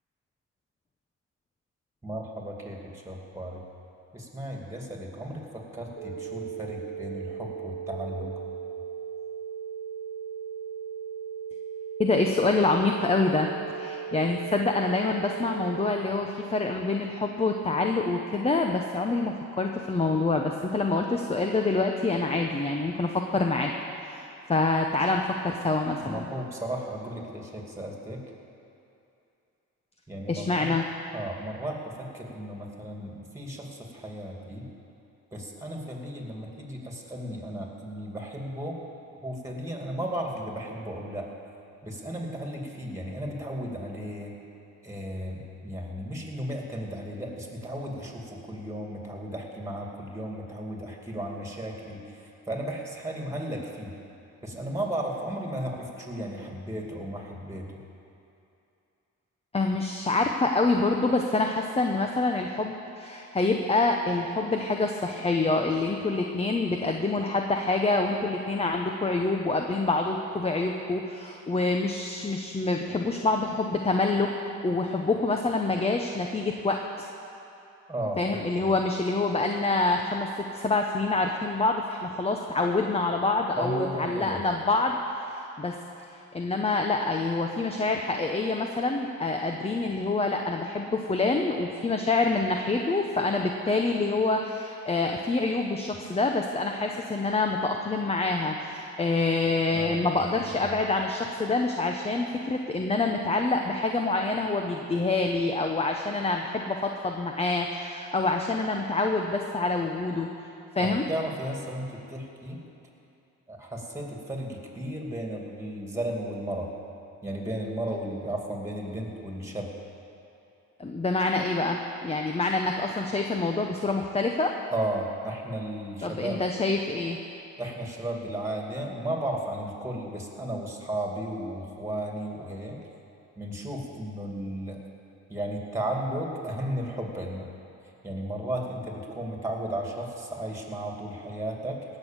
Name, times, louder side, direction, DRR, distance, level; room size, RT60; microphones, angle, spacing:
voice 1, 2.0-3.6 4.1-8.3 26.0-28.2 30.1-30.7 31.1-34.7 35.3-38.8 39.2-41.3 41.8-44.3 44.8-53.9 54.4-57.7 77.9-78.7 83.6-84.4 99.7-100.7 110.8-112.6 113.5-116.7 117.2-119.7 124.7-126.4 127.6-132.8 133.4-134.8 135.3-137.5 138.0-141.8, right 1 dB, 10° right, 0 dB, 2.5 m, -34 dB
sound 1, 6.0-16.0, right 8 dB, 40° left, 2.1 m, -37 dB
voice 2, 12.0-13.5 13.7-26.3 30.3-30.8 59.5-74.3 74.6-77.1 78.2-85.8 86.1-110.3 110.7-111.0 120.8-124.5 126.0-127.2, left 3 dB, 20° left, 3 dB, 0.8 m, -26 dB
17.5 x 6.4 x 7.4 m, 2.7 s
cardioid pair, 90°, 30 cm